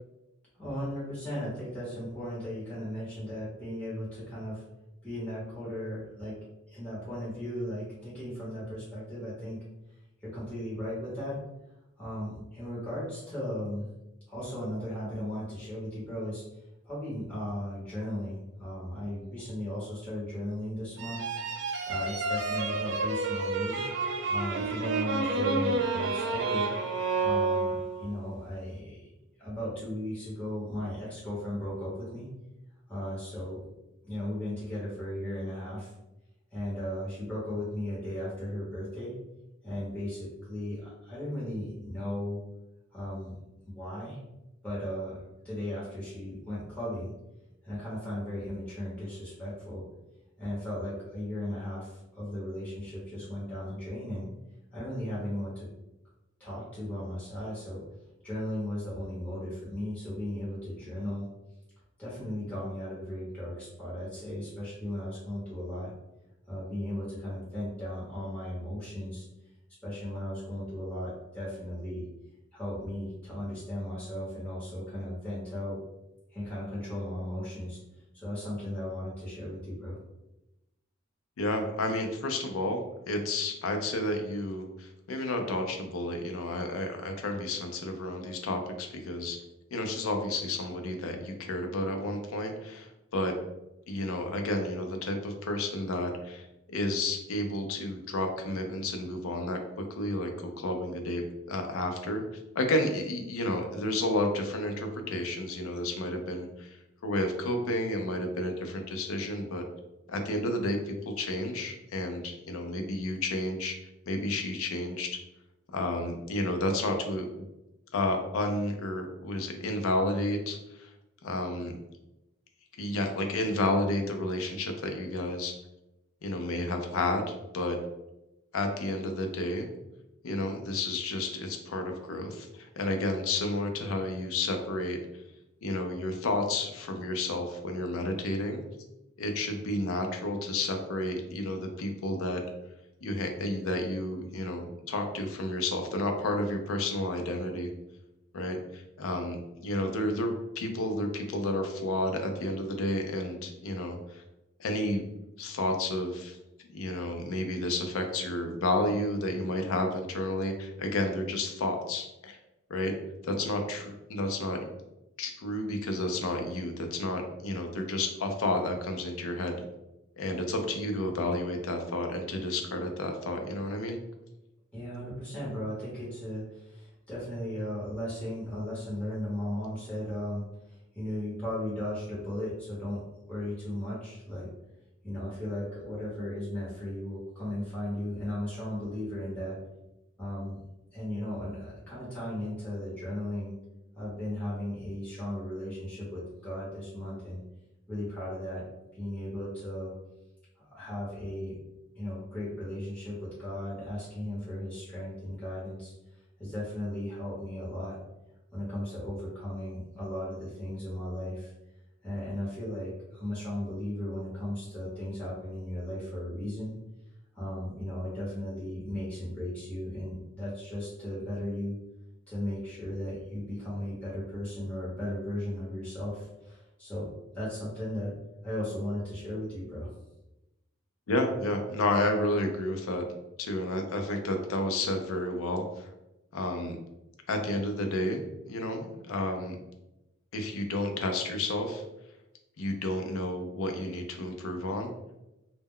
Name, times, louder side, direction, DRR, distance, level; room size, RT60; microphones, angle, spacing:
voice 1, 0.5-4.6 5.0-6.4 6.7-9.6 10.2-11.4 12.0-13.9 14.3-16.4 16.8-21.2 21.8-23.8 24.3-26.7 27.2-29.1 29.4-32.3 32.9-33.6 34.0-35.9 36.5-39.1 39.6-42.4 42.9-43.3 43.7-44.2 44.6-45.2 45.4-47.1 47.6-49.8 50.4-54.3 54.7-55.7 56.4-57.8 58.2-61.3 62.0-65.9 66.5-69.2 69.8-72.0 72.5-75.8 76.3-77.8 78.1-80.0 174.7-183.0 183.3-184.5 185.0-189.6 190.2-190.6 190.9-193.6 193.9-197.4 197.9-198.7 198.9-199.9 200.6-201.5 201.9-205.9 206.4-208.0 208.5-211.5 212.0-216.7 217.3-221.8 222.3-228.1 228.4-229.9, left 1 dB, 5° left, -10 dB, 0.9 m, -36 dB
sound 1, 21.0-28.2, right 3 dB, 55° right, 0.3 m, -30 dB
voice 2, 81.4-82.8 83.1-89.4 89.7-93.3 93.9-102.2 102.6-106.8 107.0-109.6 110.1-113.8 114.1-115.2 115.7-117.3 117.9-120.9 121.2-121.8 122.8-125.5 126.2-127.8 128.5-129.7 130.2-135.0 135.6-138.6 139.2-142.4 143.0-147.7 148.3-154.2 154.6-155.1 155.4-162.4 162.7-163.0 163.2-164.7 165.2-169.6 170.2-174.0 231.1-233.0 233.4-235.9 236.3-236.8 237.3-239.6 240.3-241.8 242.6-244.9, left 1 dB, 75° left, 4 dB, 0.4 m, -31 dB
2.1 x 2.1 x 3.5 m, 0.94 s
head